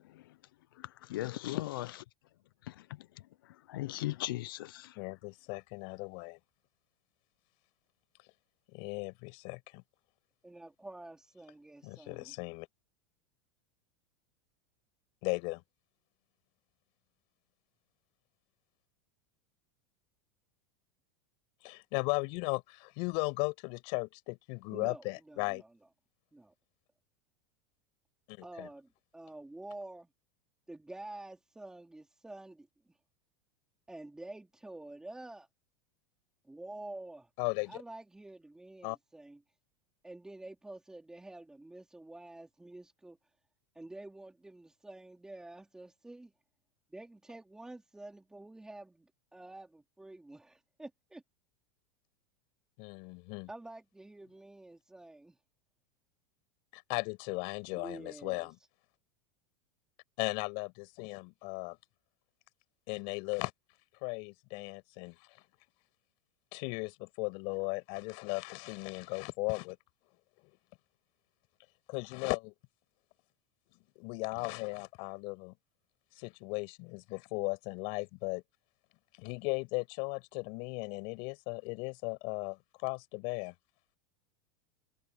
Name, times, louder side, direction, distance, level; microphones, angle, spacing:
voice 1, 1.1-2.0 2.7-2.8 3.7-4.9, left 16 dB, 85° left, 0.6 m, -37 dB
voice 2, 4.9-6.4 8.7-9.8 11.8-12.7 15.2-15.6 21.6-25.6 28.3-28.7 37.4-37.8 38.8-39.0 52.8-53.5 56.7-58.5 60.2-61.8 62.9-63.5 64.0-65.4 66.5-69.8 71.9-72.5 73.9-75.5 76.1-78.4 79.1-83.5, left 31 dB, 55° left, 6.6 m, -37 dB
voice 3, 10.4-12.3 24.7-25.7 26.3-26.5 28.4-30.1 30.7-33.0 33.9-35.5 36.4-37.3 37.7-39.4 40.0-43.2 43.7-46.3 46.9-51.2 53.5-55.4 57.7-58.5, right 2 dB, 5° right, 4.1 m, -48 dB
supercardioid pair, 150°, 11 cm